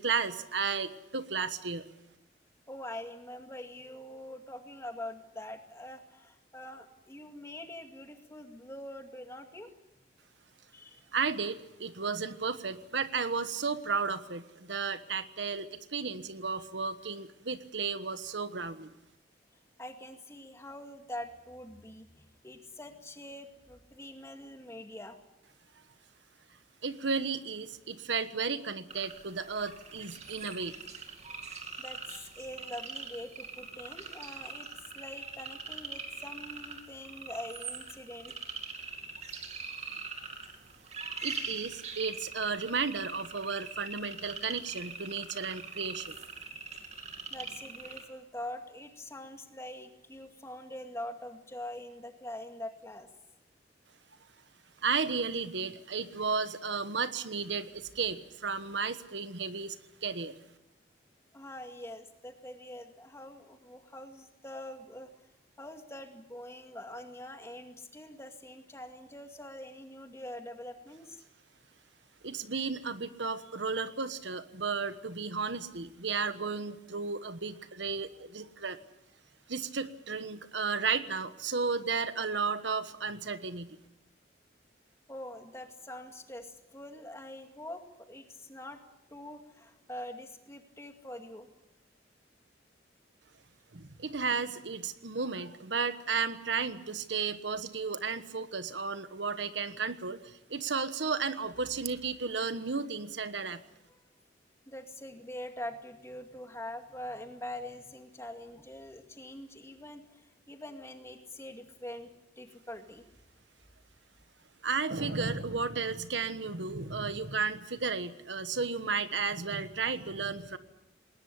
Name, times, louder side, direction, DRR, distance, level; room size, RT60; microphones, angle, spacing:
voice 1, 0.0-1.8 11.1-18.9 26.8-30.7 41.2-46.1 54.8-59.7 60.0-60.3 72.2-78.8 79.5-83.8 93.7-103.6 114.6-120.6, right 5 dB, 75° right, 12 dB, 1.3 m, -33 dB
voice 2, 2.7-9.7 10.7-11.0 16.6-16.7 19.8-25.2 31.8-34.7 34.9-38.4 47.0-53.1 61.3-65.1 65.6-71.2 85.1-88.8 89.1-91.5 103.9-104.0 104.7-112.1 112.4-113.0 119.9-120.0, left 1 dB, 15° left, 5 dB, 2.2 m, -44 dB
sound 1, 28.9-48.0, right 5 dB, 35° right, 2.6 m, -43 dB
20.5 x 19.5 x 9.9 m, 0.92 s
head